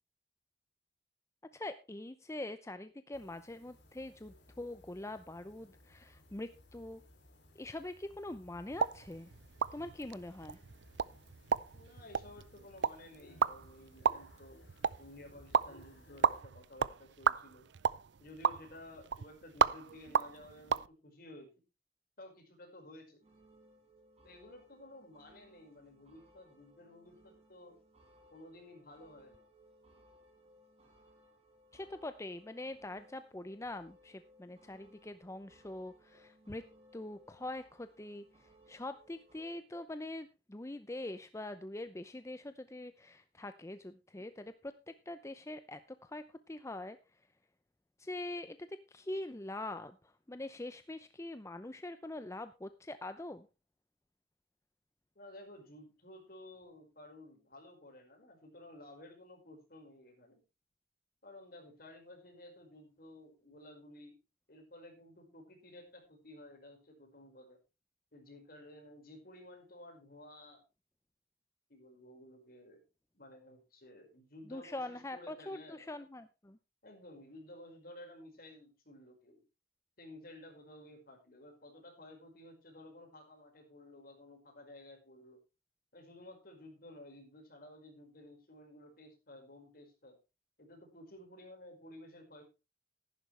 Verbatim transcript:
আচ্ছা, এই যে চারিদিকে মাঝে মধ্যে যুদ্ধ, গোলা বারুদ, মৃত্যু, এসবের কি কোনো মানে আছে? তোমার কি মনে হয়? না, এসবের তো কোনো মানে নেই, কারণ এই রিসেন্ট তো ইন্ডিয়া পাকিস্তান যুদ্ধের একটা কথাবার্তা চলছিল। যদিও সেটা খুব একটা যুদ্ধের দিকে না যাওয়ায় আমি একটু খুশি হয়েছি, তাও কিছুটা তো হয়েছে। তো এগুলোর তো কোনো মানে নেই, মানে ভবিষ্যৎ, যুদ্ধের ভবিষ্যৎ তো কোনোদিনই ভালো হয় না। সে তো বটেই, মানে তার যা পরিণাম, সে মানে চারিদিকে ধ্বংস, মৃত্যু, ক্ষয়ক্ষতি, সব দিক দিয়েই তো মানে দুই দেশ বা দুইয়ের বেশি দেশও যদি থাকে যুদ্ধে, তাহলে প্রত্যেকটা দেশের এত ক্ষয়ক্ষতি হয় যে এটাতে কি লাভ? মানে শেষমেশ কি মানুষের কোনো লাভ হচ্ছে আদৌ? না দেখো, যুদ্ধ তো কারুর ভালো করে না, না সুতরাং লাভের কোনো প্রশ্ন নেই এখানে। কারণ দেখো, চারিপাশে যেহেতু যুদ্ধ, গোলাগুলি, এর ফলে কিন্তু প্রকৃতির একটা ক্ষতি হয়, এটা হচ্ছে প্রথম কথা। যে যে কারণে যে পরিমাণ তোমার ধোঁয়া, কি বলবো ওগুলোকে, মানে হচ্ছে দূষণ, যুদ্ধাবশেষ হ্যাঁ, পড়ে প্রচুর থাকে, হ্যাঁ। দূষণ হয় তো। একদমই যুদ্ধাবশেষ, ধরো একটা মিসাইল ছুড়লো কেউ, সেই মিসাইলটা কোথাও গিয়ে ফাটলো, এবার কতটা ক্ষয়ক্ষতি হচ্ছে, ধরো কোনো ফাঁকা মাঠে পড়লো বা কোনো ফাঁকা জায়গায় পড়লো। মানে শুধুমাত্র যুদ্ধ নয়, যুদ্ধ ছাড়াও যে যুদ্ধের ইনস্ট্রুমেন্ট গুলো টেস্ট হয়, বোম টেস্ট হয়, এতে তো প্রচুর পরিমাণে পরিবেশের ক্ষয়।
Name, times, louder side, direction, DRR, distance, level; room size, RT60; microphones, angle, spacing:
voice 1, 1.5-7.0 7.6-9.3 9.7-10.6 31.7-36.6 36.9-47.0 48.0-53.5 74.5-76.6, left 2 dB, 15° left, 11 dB, 0.6 m, -44 dB
sound 1, 3.1-16.4, left 1 dB, 75° left, 3.5 m, -61 dB
sound 2, 8.7-20.9, right 6 dB, 80° right, 0.5 m, -35 dB
voice 2, 11.7-14.6 15.0-17.7 18.2-21.5 22.2-23.2 24.2-27.8 28.3-29.4 55.2-60.4 61.2-64.2 64.5-67.6 68.1-70.6 71.7-72.8 73.1-75.9 76.8-79.4 80.0-85.4 85.9-90.2 90.6-92.4, left 1 dB, 55° left, 2 dB, 5.2 m, -54 dB
sound 3, 23.2-39.4, equal, 35° right, 5.1 m, -64 dB
14.5 x 11.0 x 3.3 m, 0.29 s
head